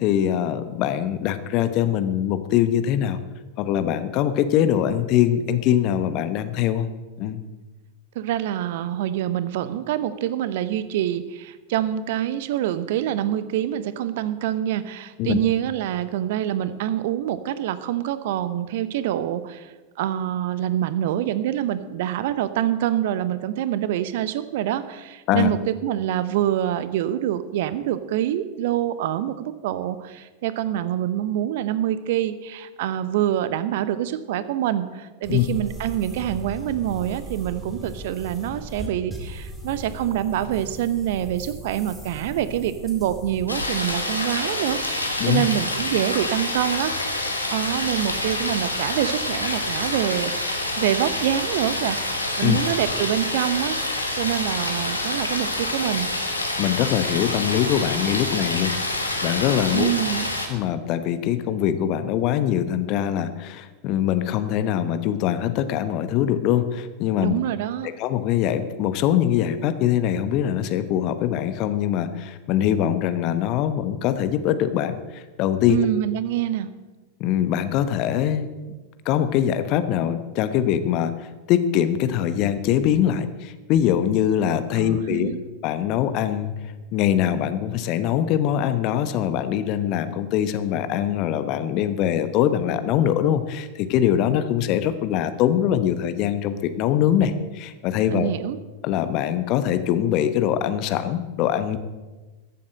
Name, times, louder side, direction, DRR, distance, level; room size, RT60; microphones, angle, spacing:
voice 1, 0.0-3.2 3.6-6.9 7.2-7.4 15.2-15.4 25.3-25.5 35.3-35.4 45.2-45.4 52.4-52.6 56.6-59.9 60.5-67.3 67.8-75.9 77.2-78.5 79.0-85.3 85.6-86.5 86.9-98.3 98.8-101.8, left 10 dB, 40° left, 11 dB, 1.1 m, -23 dB
voice 2, 8.1-47.2 47.5-50.3 50.8-52.0 52.4-56.1 59.7-60.3 67.2-67.9 75.7-76.7 84.8-85.4 98.1-98.6, right 11 dB, 50° right, 14 dB, 0.8 m, -26 dB
sound 1, 35.2-43.5, equal, 5° right, 2.8 m, -38 dB
sound 2, 43.5-60.5, left 2 dB, 85° left, 2.0 m, -27 dB
14.0 x 8.3 x 7.5 m, 1.2 s
figure-of-eight pair, 90°, 0 cm